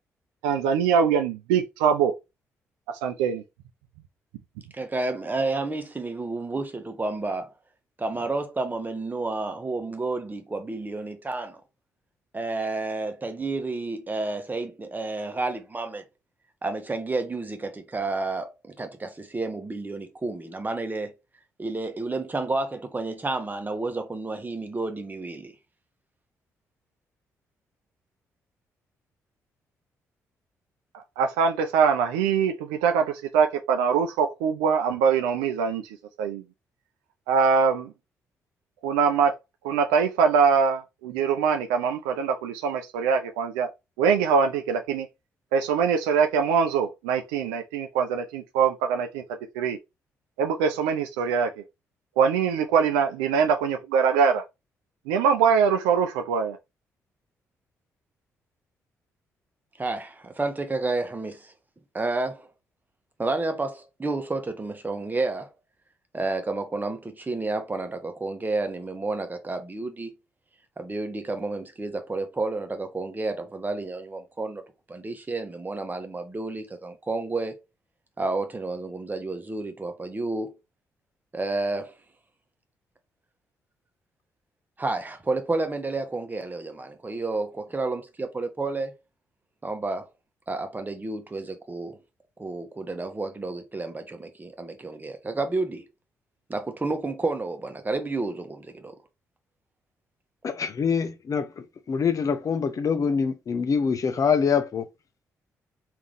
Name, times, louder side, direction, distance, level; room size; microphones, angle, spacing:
voice 1, 0.4-2.1 3.0-3.4 31.2-33.0 33.3-35.8 36.2-36.4 37.3-37.9 38.8-39.3 39.6-43.7 44.0-45.1 45.5-49.2 49.5-49.8 50.4-51.5 52.2-54.4 55.1-56.6, right 6 dB, 75° right, 0.5 m, -23 dB
voice 2, 4.8-7.5 8.0-11.6 12.3-16.0 16.6-21.2 21.6-25.5 59.8-61.5 61.9-62.5 63.2-65.5 66.1-70.1 70.8-74.6 74.9-77.6 78.2-80.6 81.3-82.0 84.8-88.9 89.6-90.1 90.5-92.0 92.4-95.9 96.5-99.0, right 3 dB, 25° right, 1.1 m, -30 dB
voice 3, 100.4-101.5 101.9-104.9, left 6 dB, 45° left, 0.7 m, -24 dB
3.6 x 2.7 x 3.3 m
figure-of-eight pair, 40°, 8 cm